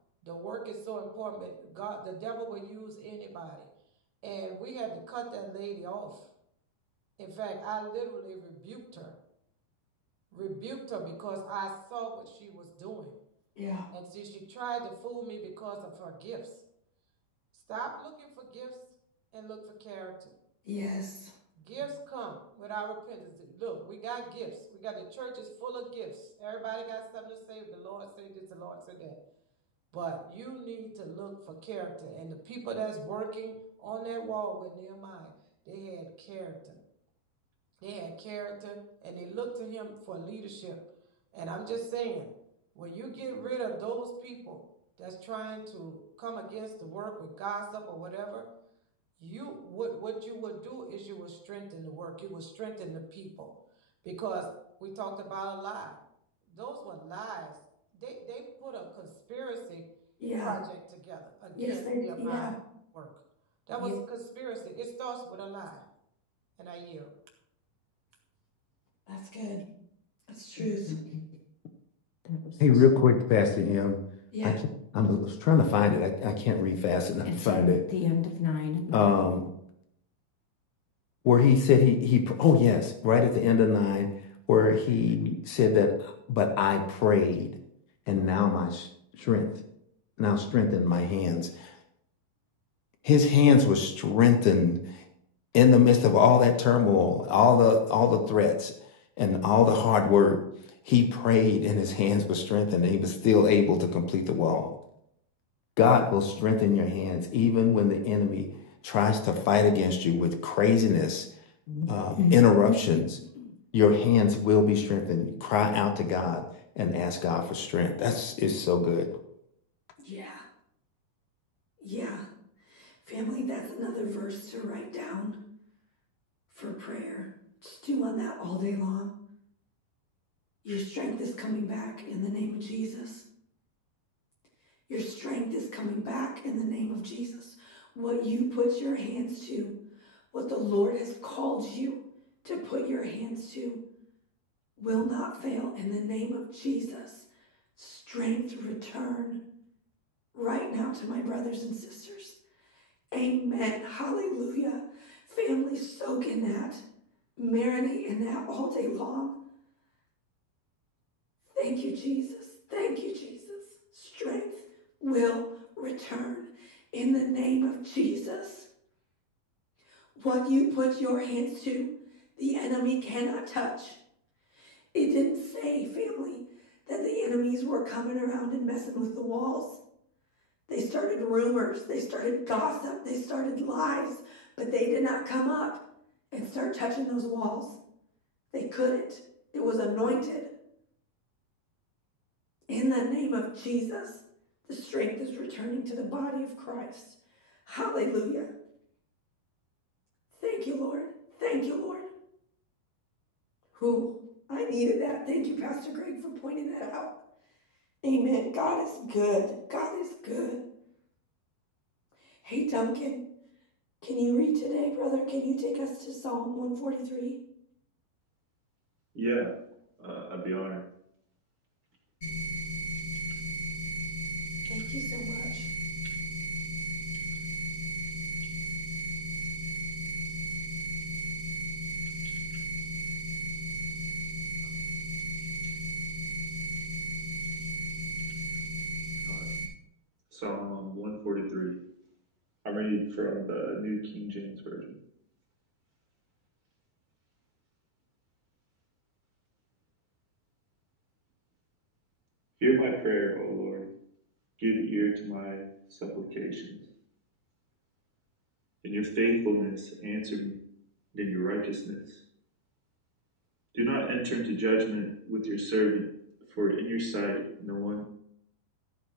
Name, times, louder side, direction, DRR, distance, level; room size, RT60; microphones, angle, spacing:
voice 1, 0.2-3.7 4.2-6.3 7.2-9.1 10.3-13.1 13.9-16.4 17.7-18.8 19.3-20.3 21.6-29.1 29.9-35.3 35.7-36.8 37.8-40.8 41.3-42.3 42.8-44.6 45.0-48.4 49.2-53.5 54.0-54.5 54.8-56.0 56.5-57.5 57.9-59.8 60.4-62.6 62.9-63.1 63.7-65.8 66.6-67.1, right 6 dB, 70° right, 2 dB, 3.4 m, -39 dB
voice 2, 20.7-21.3 60.2-60.5 61.6-62.5 63.8-64.0 69.1-69.6 70.3-71.1 72.7-72.8 74.3-74.6 120.0-120.4 121.8-122.3 122.6-125.4 126.6-127.3 127.6-129.1 130.6-133.2 134.9-139.7 140.0-142.0 142.4-143.8 144.8-147.2 147.8-149.4 150.3-152.3 152.7-152.8 153.1-156.8 157.4-159.3 161.6-163.6 163.9-164.6 165.0-165.4 165.8-168.6 169.9-171.9 172.4-173.9 174.6-176.4 176.9-179.7 180.7-185.7 186.3-187.7 188.5-189.2 189.5-190.5 192.7-194.2 194.7-197.0 197.7-198.5 200.4-201.1 201.3-202.0 203.8-204.1 204.5-207.1 208.0-210.6 212.2-213.2 214.0-217.3 224.7-225.7, equal, 55° left, -2 dB, 2.0 m, -31 dB
voice 3, 70.6-71.2 72.3-74.0 74.4-74.5 74.9-79.4 81.3-84.1 84.5-87.5 88.1-88.9 89.2-89.5 90.2-91.7 93.0-95.0 95.5-98.7 99.2-100.4 100.9-104.7 105.8-108.5 108.8-111.3 111.7-116.5 116.8-119.1, left 6 dB, 75° left, 7 dB, 1.9 m, -23 dB
voice 4, 219.1-219.6 220.0-220.8 232.2-232.3 239.2-239.5 240.3-241.8 242.6-244.8 252.6-253.8 254.6-255.6 255.9-256.8 258.8-260.6 261.1-262.2 263.7-266.1 266.6-268.0, right 1 dB, 40° right, -1 dB, 2.7 m, -30 dB
sound 1, 222.2-239.7, right 1 dB, 35° left, 1.5 m, -34 dB
13.5 x 9.4 x 3.1 m, 0.71 s
omnidirectional pair, 4.2 m